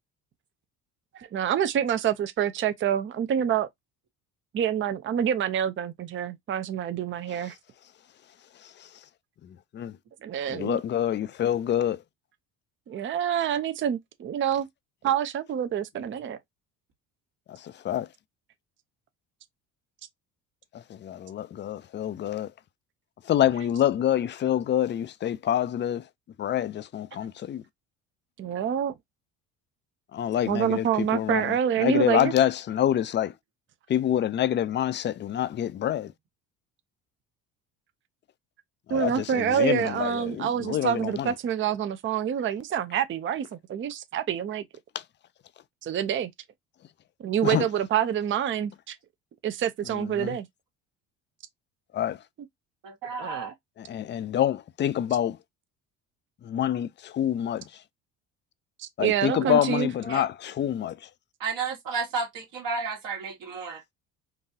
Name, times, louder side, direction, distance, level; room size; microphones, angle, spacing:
voice 1, 1.1-3.7 4.5-7.5 10.2-10.8 12.9-14.7 15.0-16.4 28.4-28.9 30.5-32.3 38.9-44.6 45.8-46.3 47.2-49.0 49.4-50.5 53.2-53.5 58.8-59.9, right 9 dB, 30° right, 0.5 m, -27 dB
voice 2, 10.5-12.0 17.5-17.6 17.8-18.1 21.0-22.5 23.3-26.0 26.4-27.6 30.1-31.5 31.8-33.3 33.9-36.1 38.9-41.3 47.4-47.6 50.2-50.4 51.9-52.2 53.9-55.4 56.4-57.6 59.0-60.9, left 11 dB, 30° left, 0.4 m, -26 dB
voice 3, 52.8-53.5 59.3-59.6 60.0-60.3 61.4-63.8, right 4 dB, 60° right, 1.3 m, -32 dB
3.9 x 2.4 x 2.7 m
supercardioid pair, 75°, 38 cm